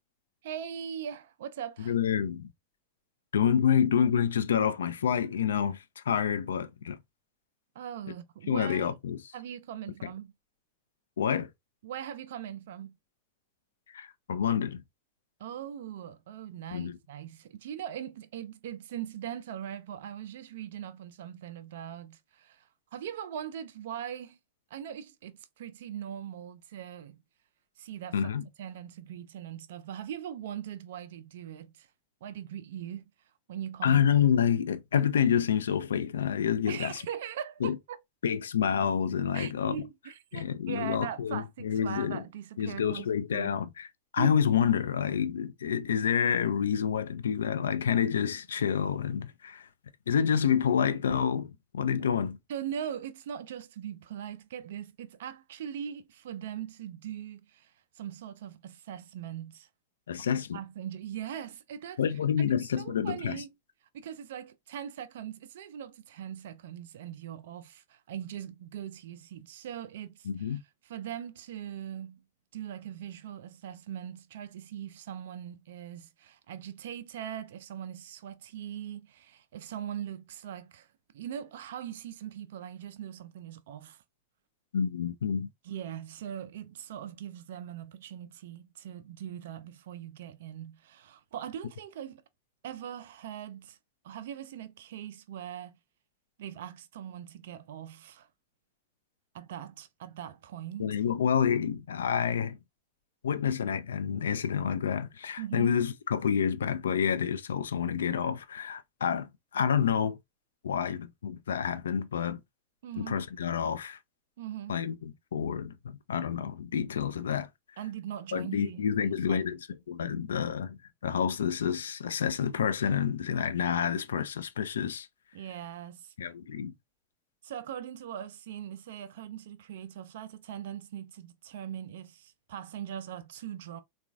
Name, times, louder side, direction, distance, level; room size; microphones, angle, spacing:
voice 1, 0.4-1.9 7.8-8.9 9.3-10.3 11.8-13.0 15.4-24.4 24.7-27.2 27.8-28.3 28.6-31.9 32.2-33.0 33.5-34.0 36.7-38.0 39.3-43.5 44.2-44.3 52.0-52.1 52.5-59.7 60.5-62.0 62.5-63.5 63.9-72.2 72.5-80.9 81.1-84.0 85.6-92.2 92.6-93.8 94.0-95.8 96.4-98.3 99.3-101.0 105.4-105.8 112.8-113.2 114.4-114.8 117.8-119.4 125.3-126.1 127.4-133.8, right 10 dB, 55° right, 0.4 m, -41 dB
voice 2, 1.9-2.5 3.3-7.0 8.5-9.2 10.0-10.1 11.2-11.5 13.9-14.8 16.7-17.0 28.1-28.5 33.8-37.0 37.6-37.8 38.2-39.8 40.3-42.2 42.6-43.9 44.1-49.7 50.1-52.4 60.1-60.6 62.0-63.4 70.3-70.6 84.7-85.5 100.8-102.6 103.2-110.2 110.6-112.4 113.0-114.0 114.7-117.5 118.3-120.8 121.0-125.1 126.2-126.7, left 8 dB, 65° left, 0.4 m, -28 dB
3.7 x 2.4 x 2.4 m
figure-of-eight pair, 90°, 0 cm